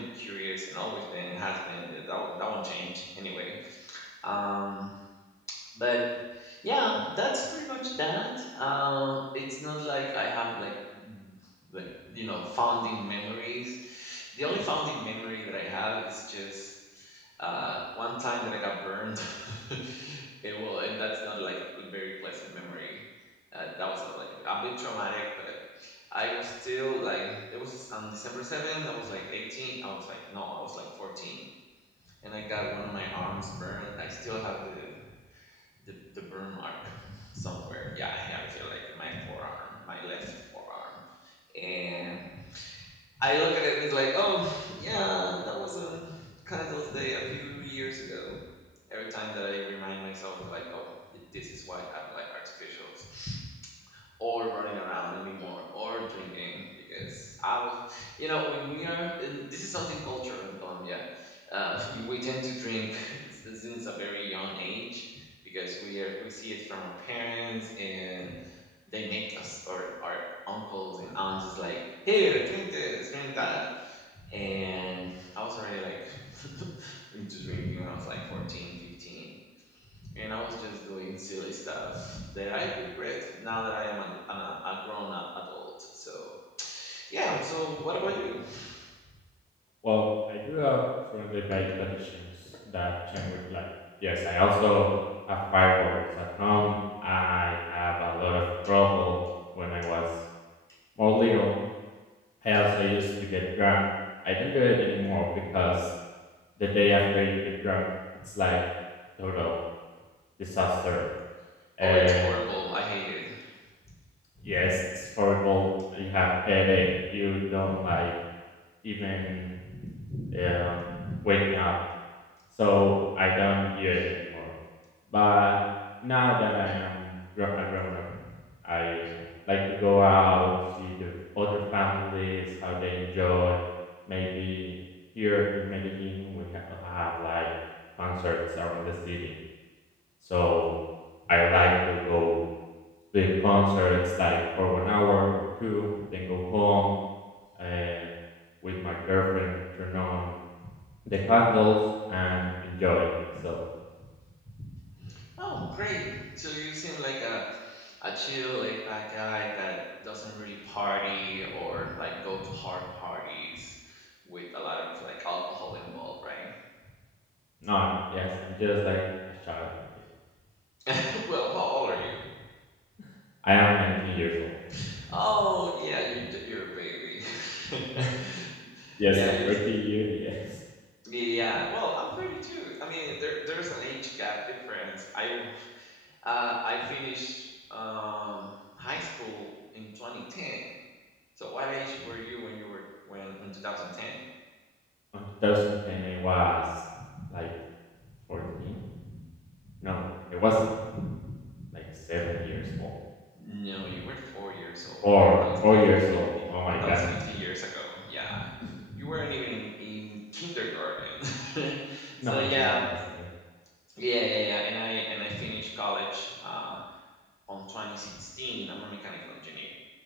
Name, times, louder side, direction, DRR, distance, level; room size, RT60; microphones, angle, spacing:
voice 1, 0.0-5.0 5.5-6.0 6.3-11.4 11.7-23.0 23.5-31.4 32.2-35.0 35.3-48.4 48.9-50.9 51.3-53.4 53.9-63.2 63.4-65.2 65.5-71.8 72.1-79.4 79.7-88.9 91.6-91.7 111.8-113.5 114.4-114.6 116.8-116.9 117.9-118.0 119.6-121.2 128.3-128.4 151.0-151.1 154.6-154.7 155.0-159.8 160.0-166.5 170.9-172.3 174.7-179.5 180.4-180.5 181.0-188.5 188.8-189.5 189.7-190.7 191.4-194.2 197.1-197.4 198.3-199.2 199.6-199.9 200.9-201.9 202.4-202.9 203.4-205.6 206.7-212.8 214.0-217.0 217.5-219.7, equal, 15° left, -3 dB, 1.8 m, -34 dB
voice 2, 89.8-90.8 91.1-91.9 92.1-92.3 92.7-93.6 94.0-94.9 95.3-99.2 99.5-100.0 101.0-101.5 102.4-103.9 104.2-105.9 106.6-107.9 108.3-108.6 109.2-109.6 110.4-111.1 111.8-112.3 114.4-118.1 118.8-119.5 120.3-120.9 121.2-121.7 122.6-124.5 125.1-125.6 126.0-128.0 128.6-130.5 130.8-133.6 134.1-134.7 135.2-137.5 138.0-139.3 140.3-140.8 141.3-142.4 143.1-146.9 147.6-148.1 148.6-150.3 151.1-151.8 152.1-153.6 167.6-169.0 169.5-169.7 173.4-174.5 178.0-178.1 179.0-180.4 195.1-196.6 197.3-197.5 198.3-198.8 199.8-200.1 200.3-200.6 201.7-201.8 202.1-202.9 205.0-207.0 212.2-212.4, left 2 dB, 45° left, -4 dB, 0.9 m, -26 dB
6.0 x 3.2 x 5.6 m, 1.3 s
cardioid pair, 90°, 18 cm